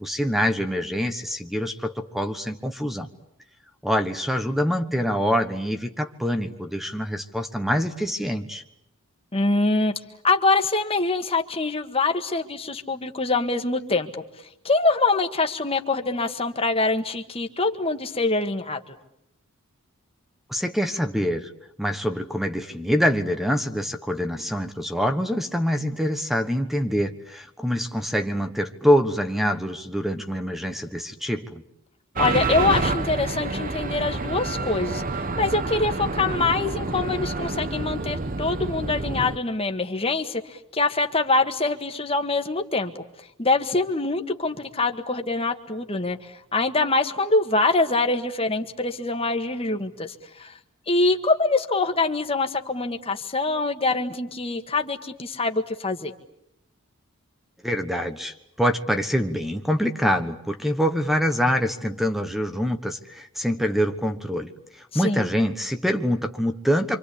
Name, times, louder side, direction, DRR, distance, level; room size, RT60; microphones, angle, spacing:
voice 1, 0.0-3.1 3.8-8.6 20.5-21.5 21.8-31.6 57.6-67.0, equal, ahead, 7 dB, 1.2 m, -25 dB
voice 2, 9.3-9.9 10.2-14.1 14.7-18.9 32.2-35.0 35.4-42.9 43.4-50.1 50.4-50.5 50.9-56.1 64.9-65.3, left 3 dB, 25° left, 6 dB, 1.8 m, -24 dB
sound 1, 32.2-39.4, right 3 dB, 40° right, 1.0 m, -28 dB
27.0 x 26.0 x 8.5 m, 0.79 s
head